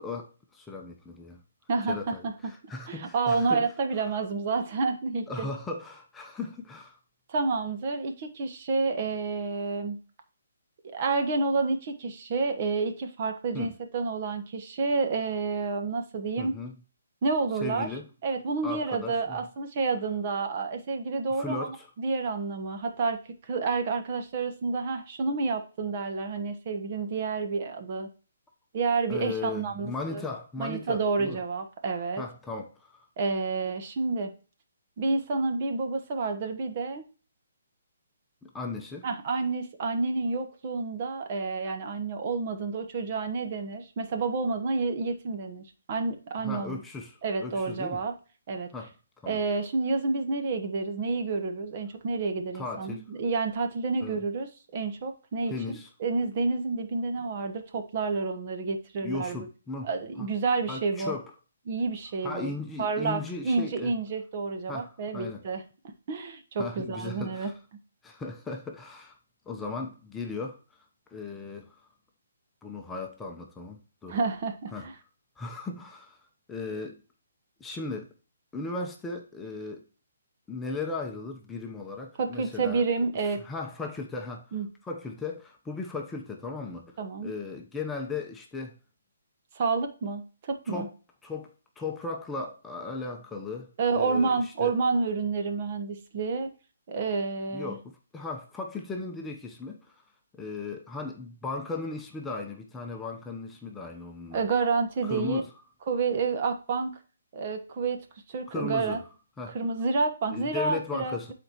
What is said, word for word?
Oh, sürem yetmedi ya. Kerataydı. A, onu hayatta bilemezdim zaten. İyi ki. Tamamdır. İki kişi eee, ergen olan iki kişi, eee, iki farklı Hı. cinsiyetten olan kişi eee, nasıl Hı diyeyim? hı. Ne olurlar? Sevgili, Evet, bunun diğer adı arkadaş, aslında şey adında e, sevgili doğru ama flört. diğer anlamı. Hatta ki- kı- er- arkadaşlar arasında ha şunu mu yaptın derler. Hani sevgilinin diğer bir adı, diğer bir eş Ee, anlamlısı. manita. Manita Manita doğru mı? cevap. Evet. Ha, tamam. Eee, şimdi bir insanın bir babası vardır, bir de Annesi. heh, annesi, annenin yokluğunda e, yani anne olmadığında o çocuğa ne denir? Mesela baba olmadığında ye- yetim denir. Anne, anne Ha, olmadı. öksüz. Evet doğru Öksüz değil mi? cevap. Evet. Ha, tamam. E, şimdi yazın biz nereye gideriz? Neyi görürüz? En çok nereye gider insan? Tatil. Yani tatilde ne Ee, görürüz? En çok ne için? deniz. Deniz, denizin dibinde ne vardır? Toplarlar onları, getirirler. Yosun mu? E, Ha, Güzel bir ha, şey bu. çöp. İyi bir şey Ha, bu. inci, Parlak, inci şey. inci, e, inci doğru cevap Ha, ve aynen. bitti. Çok Ha, güzeldin güzel. evet. O zaman geliyor. Ee, bunu hayatta anlatamam. Dur. Ha. Ee, şimdi üniversite e, nelere ayrılır birim olarak? Fakülte Mesela birim f- e, ha fakülte ha hı, fakülte bu bir fakülte, tamam mı? tamam. Ee, genelde işte Sağlık mı? Tıp mı? top top toprakla alakalı E, e, orman, işte orman ve ürünleri mühendisliği. E, yok, ha fakültenin direkt ismi. Ee, hani bankanın ismi de aynı, bir tane bankanın ismi de aynı e, onunla. Garanti değil. Kırmızı Kuvvet, e, Akbank, e, Kuveyt Türk Kırmızı. Garan, Ha. Kırmızı Ziraat Bank, Ziraat, Devlet Ziraat. Bankası.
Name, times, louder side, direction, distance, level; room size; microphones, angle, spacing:
voice 1, 0.0-1.4 1.9-3.7 5.3-7.0 13.5-13.7 16.4-16.7 17.6-18.1 18.6-19.4 21.3-21.9 29.1-31.4 32.2-33.1 38.4-39.1 46.4-48.0 48.7-48.9 49.2-49.4 52.5-53.1 54.0-54.2 55.5-55.9 59.0-59.9 60.2-60.3 60.7-61.2 62.2-63.9 64.7-65.4 66.6-67.5 68.0-69.2 69.5-70.6 71.1-71.9 72.6-74.2 74.7-74.9 75.4-76.2 76.5-77.0 77.6-78.1 78.5-79.8 80.5-82.9 83.4-84.6 84.8-88.7 90.7-90.9 91.2-91.5 91.8-94.7 97.5-99.9 100.4-104.4 105.0-105.5 108.5-109.0 109.4-109.6 110.3-111.3, left 3 dB, 10° left, 0.8 m, -37 dB
voice 2, 1.7-2.3 2.9-5.5 7.3-10.0 10.8-16.5 17.2-17.9 18.2-28.1 28.7-30.2 30.6-32.2 33.2-34.3 35.0-37.0 39.0-46.8 47.2-48.1 48.5-48.7 49.3-54.5 54.7-59.4 59.8-61.1 61.7-62.5 62.8-65.6 66.1-67.5 74.1-74.9 82.2-83.4 84.5-84.7 87.0-87.3 89.5-90.9 93.8-96.5 96.9-97.8 104.3-105.4 105.9-107.0 107.3-108.0 108.3-109.0 109.5-111.3, right 4 dB, 40° right, 1.2 m, -29 dB
11.5 x 4.3 x 3.0 m
hypercardioid pair, 150°, 0 cm